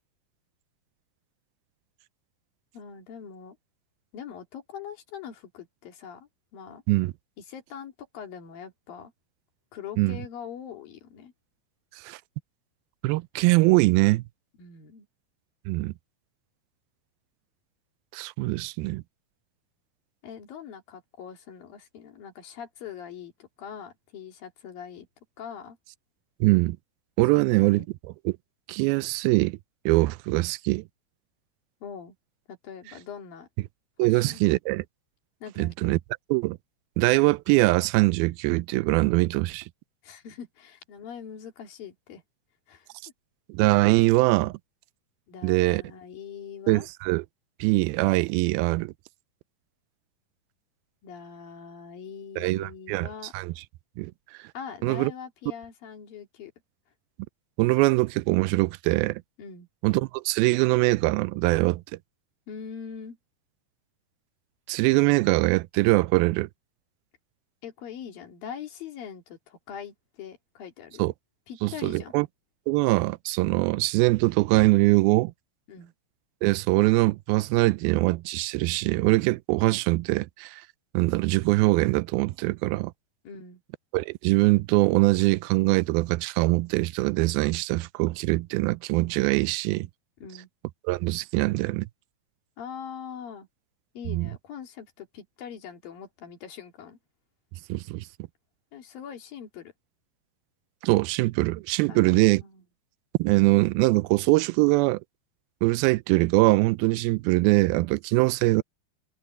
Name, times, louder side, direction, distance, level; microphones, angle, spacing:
voice 1, 2.7-3.6 4.1-6.8 7.4-9.1 9.7-11.3 14.6-15.1 20.2-25.1 25.4-25.8 27.3-27.9 31.8-32.1 32.5-33.5 34.0-34.4 35.4-36.0 40.0-42.2 42.7-42.9 45.3-46.9 51.0-53.3 54.5-56.5 59.4-59.7 62.5-63.2 67.6-71.0 71.5-72.1 75.7-75.9 83.2-83.6 90.2-90.5 92.6-93.5 93.9-97.0 98.7-99.7 101.9-102.6, left 7 dB, 70° left, 4.2 m, -42 dB
voice 2, 13.0-14.2 15.7-15.9 18.1-19.0 26.4-26.8 27.2-27.9 28.3-28.4 28.7-29.6 29.9-30.8 34.0-34.8 35.6-36.0 36.3-36.6 37.0-39.7 43.5-44.6 45.4-45.8 46.7-47.2 47.6-48.9 52.4-53.1 53.3-53.5 54.0-54.1 54.8-55.1 57.6-59.2 59.8-61.8 64.7-66.5 71.0-71.1 71.6-72.3 72.7-75.3 76.4-80.6 80.9-82.9 83.9-89.9 90.9-91.9 94.1-94.3 97.7-98.1 100.8-102.4 103.2-105.0 105.6-108.6, right 22 dB, 85° right, 2.4 m, -22 dB
omnidirectional pair, 4.2 m